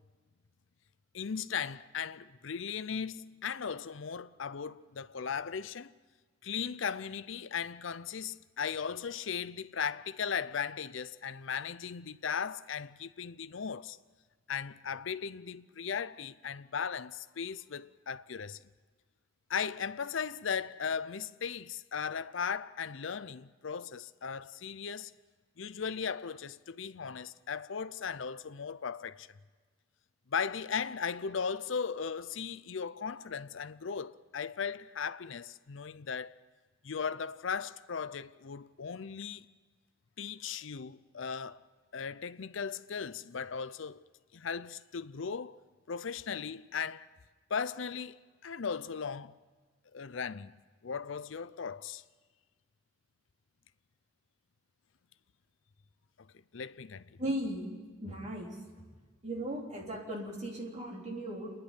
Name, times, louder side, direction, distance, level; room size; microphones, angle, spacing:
voice 1, 1.1-5.9 6.4-14.0 14.5-18.6 19.5-25.1 25.6-29.3 30.3-36.4 36.8-39.4 40.2-41.6 41.9-44.0 44.3-45.6 45.9-47.1 47.5-49.4 49.9-50.5 50.8-52.0 56.5-57.2, left 6 dB, 65° left, 0.6 m, -37 dB
voice 2, 57.2-57.7 58.0-58.8 59.2-61.5, right 1 dB, 35° right, 3.6 m, -37 dB
27.0 x 10.5 x 10.0 m
head